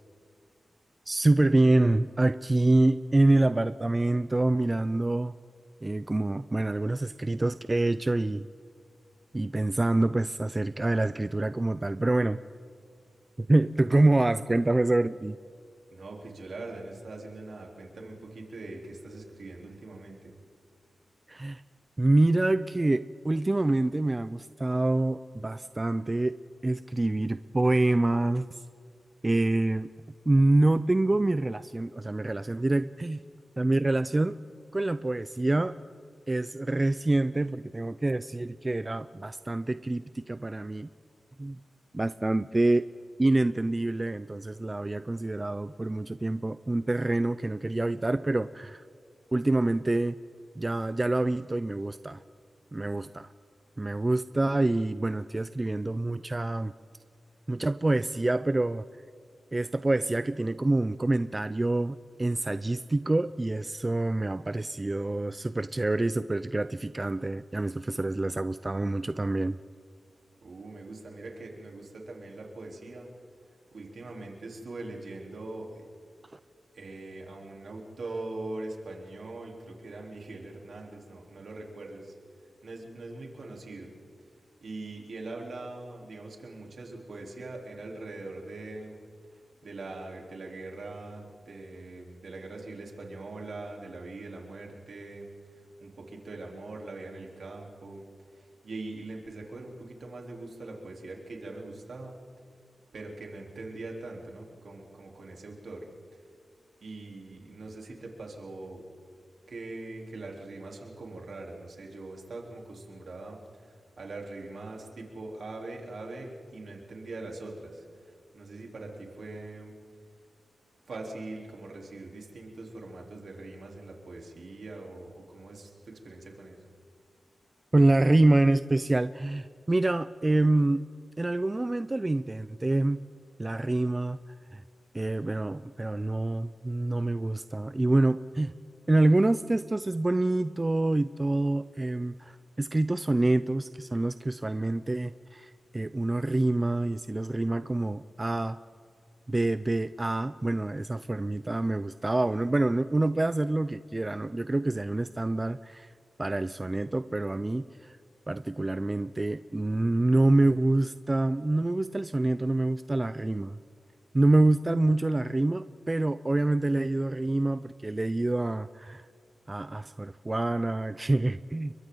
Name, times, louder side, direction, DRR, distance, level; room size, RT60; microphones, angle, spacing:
voice 1, 1.1-5.4 5.8-8.4 9.3-12.4 13.4-15.4 21.3-21.6 22.0-26.4 26.6-28.5 29.2-29.9 30.3-33.2 33.6-34.4 34.7-35.8 36.3-40.9 41.4-41.6 41.9-42.9 43.2-48.8 49.3-50.2 50.6-52.2 52.7-53.3 53.8-56.7 57.5-58.8 59.5-69.6 76.3-76.4 127.7-130.8 131.2-133.0 133.4-134.2 134.5-134.6 134.9-138.5 138.9-148.6 149.3-155.9 156.2-158.0 158.3-163.6 164.1-169.1 169.5-171.7, right 2 dB, 25° right, 13 dB, 0.4 m, -26 dB
voice 2, 15.9-20.3 70.4-73.1 73.7-75.9 76.7-82.2 82.6-83.9 84.6-89.0 89.3-98.1 98.3-102.2 102.9-105.9 106.1-106.2 106.8-108.8 109.5-119.7 120.8-126.6, right 2 dB, 70° right, -1 dB, 3.7 m, -42 dB
30.0 x 23.0 x 4.0 m, 2.2 s
wide cardioid pair, 90°, 0 cm